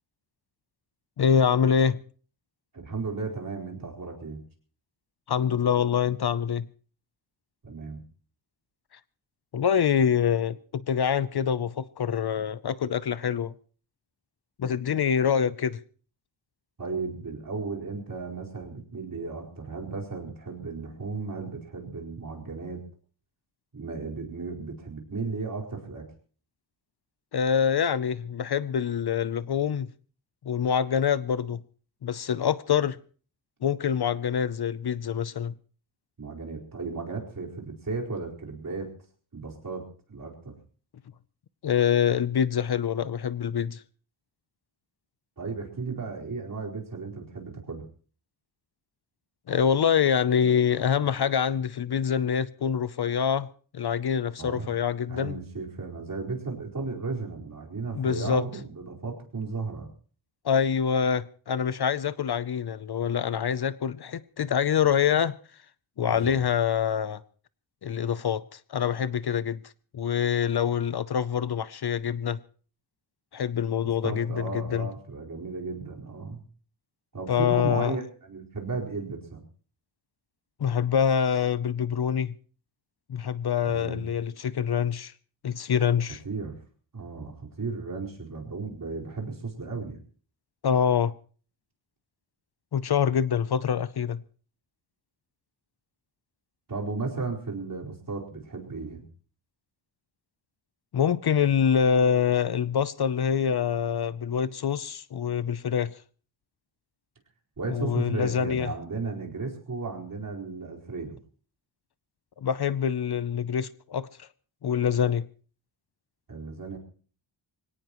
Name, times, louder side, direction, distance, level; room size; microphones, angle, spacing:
voice 1, 1.2-2.0 5.3-6.7 9.5-13.5 14.6-15.8 27.3-29.9 30.4-31.6 32.0-33.0 33.6-35.5 41.6-43.8 49.5-53.5 53.7-55.4 58.0-58.4 60.4-65.3 66.0-67.2 67.8-69.6 69.9-72.4 73.3-74.9 77.3-78.0 80.6-82.3 83.1-85.1 85.4-86.2 90.6-91.1 92.7-94.2 100.9-105.9 107.7-108.7 112.4-114.3 114.6-115.3, left 8 dB, 55° left, 0.6 m, -25 dB
voice 2, 2.7-4.4 7.6-8.0 16.8-22.8 23.7-26.0 36.2-38.9 39.3-40.6 45.4-47.8 54.4-54.7 55.1-59.9 66.0-66.4 74.0-76.4 77.1-79.4 83.6-84.1 86.2-86.6 86.9-90.0 96.7-99.0 107.6-111.2 116.3-116.8, right 4 dB, 45° right, 4.5 m, -35 dB
24.0 x 17.5 x 3.0 m
wide cardioid pair, 140°, 47 cm